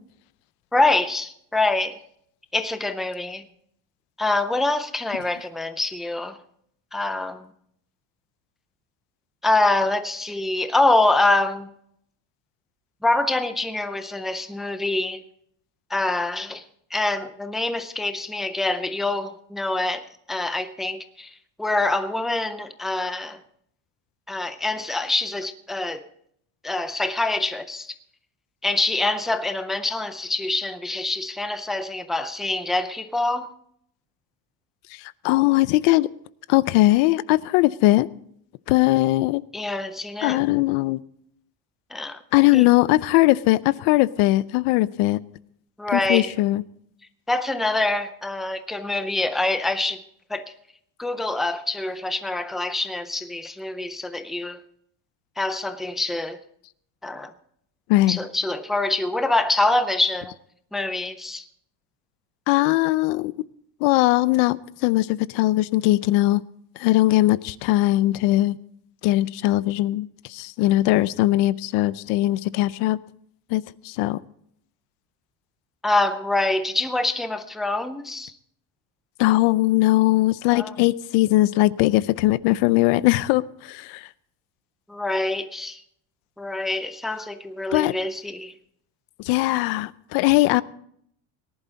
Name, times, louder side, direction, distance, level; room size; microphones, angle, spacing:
voice 1, 0.7-2.0 2.5-3.5 4.2-6.4 6.9-7.5 9.4-11.7 13.0-15.2 15.9-16.6 16.9-21.3 21.6-23.4 24.3-26.0 26.6-27.9 28.6-33.5 39.5-40.4 41.9-42.2 42.5-42.6 45.8-46.3 47.3-50.0 50.3-50.4 51.0-54.6 55.4-56.4 57.0-57.3 58.1-60.3 60.7-61.4 75.8-78.3 80.5-80.8 84.9-85.8 86.4-88.5, left 2 dB, ahead, 0.4 m, -25 dB
voice 2, 35.2-36.1 36.5-38.1 38.7-39.4 40.2-41.0 42.3-45.2 45.9-46.6 57.9-58.2 62.5-63.3 63.8-66.4 66.8-68.6 69.0-73.0 73.5-74.2 79.2-84.1 87.7-87.9 89.2-90.6, left 18 dB, 80° left, 0.6 m, -20 dB
19.0 x 11.0 x 4.0 m
cardioid pair, 150°, 42 cm